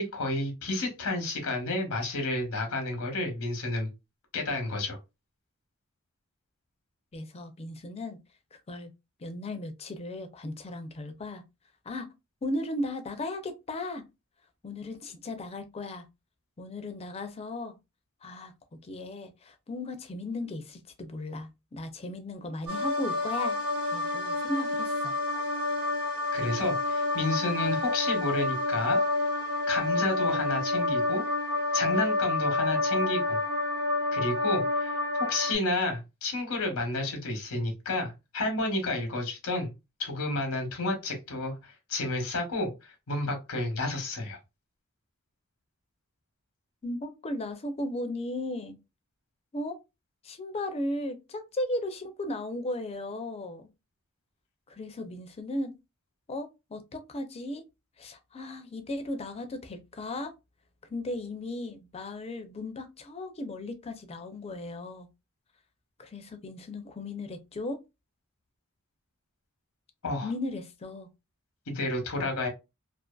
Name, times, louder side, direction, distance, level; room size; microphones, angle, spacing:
voice 1, 0.0-3.9 4.3-5.0 26.3-29.0 29.7-31.2 31.7-33.4 34.1-35.0 35.3-39.7 40.0-42.7 43.1-44.4 70.0-70.3 71.7-72.5, left 2 dB, 85° left, 0.8 m, -31 dB
voice 2, 7.1-8.2 8.5-8.9 9.2-11.4 11.9-12.1 12.4-14.0 14.6-16.0 16.6-17.8 18.2-18.5 18.8-23.6 23.9-25.1 46.8-48.8 49.5-49.8 50.2-53.7 54.7-55.7 56.3-57.6 58.0-60.3 60.9-65.1 66.0-67.8 70.2-71.1, left 1 dB, 30° left, 0.4 m, -36 dB
sound 1, 22.7-35.6, left 2 dB, 70° right, 1.0 m, -28 dB
2.5 x 2.4 x 2.3 m
head